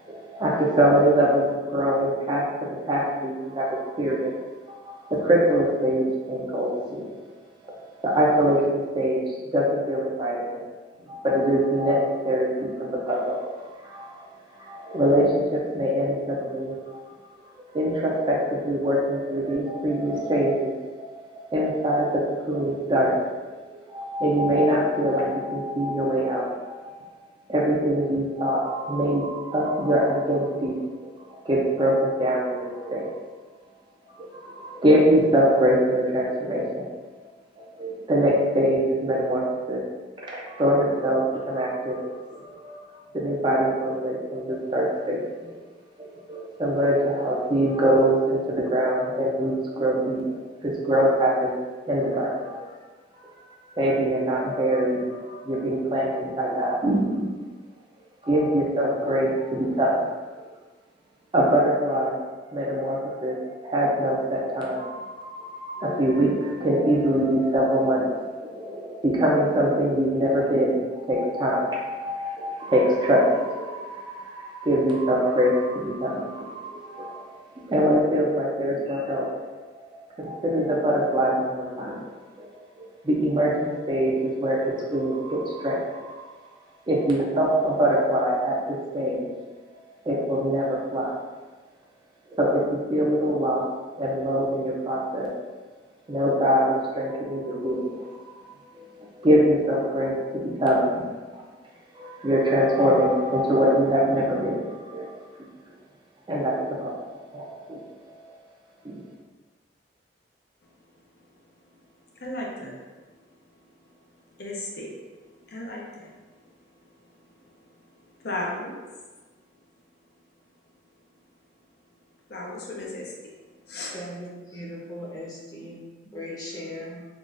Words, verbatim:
After summary levels of growing past the capacity have experienced the critical stage in coalition. The isolation stage doesn't feel surprising, but it is the necessary piece of the puzzle. Relationships may end suddenly. Introspectively working through these previous stages inside the cocoon starts, and you may not feel like you can see your way out. Everything you thought made up your identity gets broken down in this space. Give yourself grace for transformation. The next stage is metamorphosis. Storm itself become active. The new body movement in the start space. Similar to how seed goes into the ground and roots grow deep, this growth happens in the dark. Maybe you're not buried, you're being planted by God. Give yourself grace to be tough. A butterfly metamorphosis has no set time. A few weeks can easily be several months. Becoming something you've never been takes time, takes trust. Give yourself grace to be tough. And when it feels like there's no help, consider the butterfly one more time. The emergent stage is where its wings get strength. If you help a butterfly at this stage, it will never fly. So if you feel a little lost and low in your process, know God is strengthening your wings. Give yourself grace to become. You're transforming into what you have never been. And that's the hope. I like that. Este. I like that. Flowers. Flowers from Miss Esty. Beautiful Esty. Great share.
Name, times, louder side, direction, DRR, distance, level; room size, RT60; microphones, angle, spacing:
voice 1, 0.0-1.4 1.7-2.4 2.7-4.3 4.8-7.1 7.6-7.7 8.0-9.2 9.5-10.6 11.1-13.4 13.8-14.3 14.6-16.7 17.7-20.7 21.1-21.2 21.5-23.1 23.9-26.7 27.5-30.8 31.4-33.1 34.1-36.9 37.7-39.4 39.7-39.8 40.2-42.8 43.1-45.2 46.0-50.4 50.6-51.6 51.8-52.6 53.8-57.4 58.2-60.0 61.3-70.8 71.1-77.3 77.7-79.3 80.2-82.0 82.4-82.5 83.0-86.2 86.9-89.3 90.0-91.1 92.4-93.6 94.0-95.3 96.1-98.4 99.2-100.2 100.4-101.0 102.0-105.1 106.3-106.9 107.3-107.8 108.8-109.0, equal, 25° right, -3 dB, 0.5 m, -23 dB
voice 2, 112.2-112.7 114.4-114.9 115.5-116.1 118.2-118.8 122.3-123.1 123.7-123.9, left 2 dB, 65° left, -2 dB, 0.6 m, -34 dB
voice 3, 123.9-125.8 126.1-127.0, left 1 dB, 25° left, -6 dB, 0.8 m, -38 dB
3.7 x 2.4 x 2.5 m, 1.3 s
head